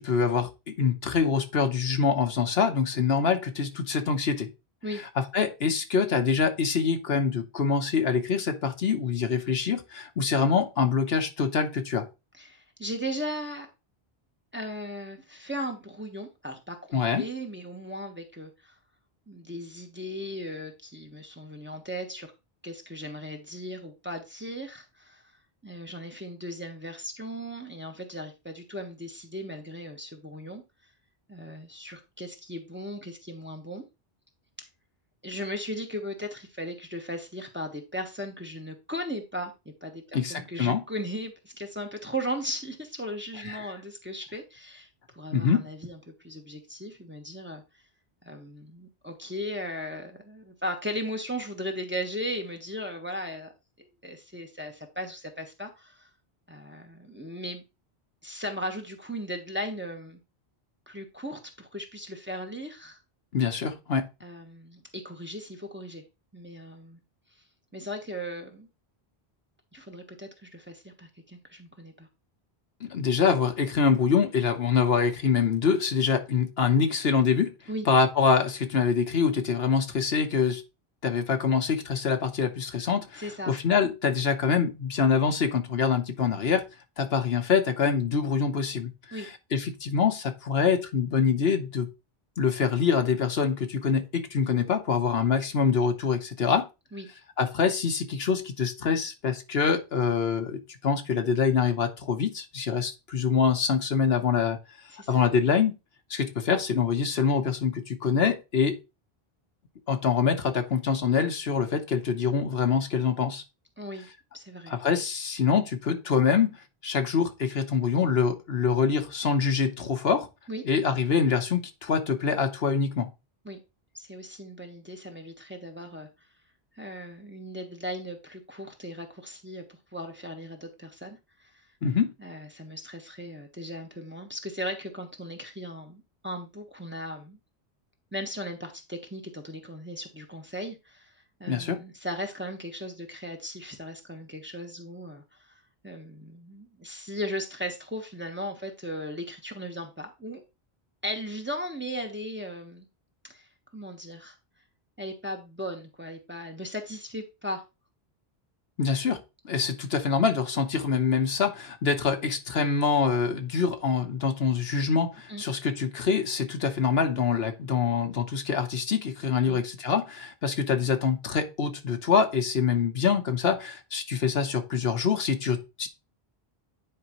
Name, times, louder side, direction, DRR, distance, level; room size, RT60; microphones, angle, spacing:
voice 1, 0.0-4.5 5.3-12.0 16.9-17.2 40.1-40.8 43.4-43.6 45.3-45.6 63.3-64.1 72.8-77.5 77.9-80.6 81.0-86.6 87.0-88.9 89.5-91.9 92.4-96.7 97.4-104.6 105.1-105.7 106.1-108.7 109.9-113.4 114.7-116.5 116.8-120.3 120.6-123.1 131.8-132.1 141.5-141.8 158.8-159.2 159.4-175.9, left 6 dB, 70° left, 6 dB, 1.2 m, -25 dB
voice 2, 12.4-13.7 14.5-18.7 19.3-22.3 22.6-25.3 25.6-30.6 31.3-33.8 35.2-44.9 45.1-47.6 48.2-53.5 53.8-56.1 56.5-57.6 58.2-60.2 60.9-63.0 64.2-66.0 66.3-67.0 67.7-68.7 69.7-72.1 77.7-77.9 83.2-83.5 89.1-89.3 96.9-97.1 104.9-105.2 113.8-114.1 114.3-114.8 120.5-120.6 123.4-123.6 123.9-126.1 126.8-129.6 129.9-131.7 132.2-137.4 138.1-150.4 151.0-152.9 153.3-154.4 155.0-157.7 165.3-165.4 169.4-169.6, equal, 10° right, 2 dB, 1.1 m, -37 dB
9.8 x 4.6 x 3.0 m, 0.26 s
omnidirectional pair, 1.1 m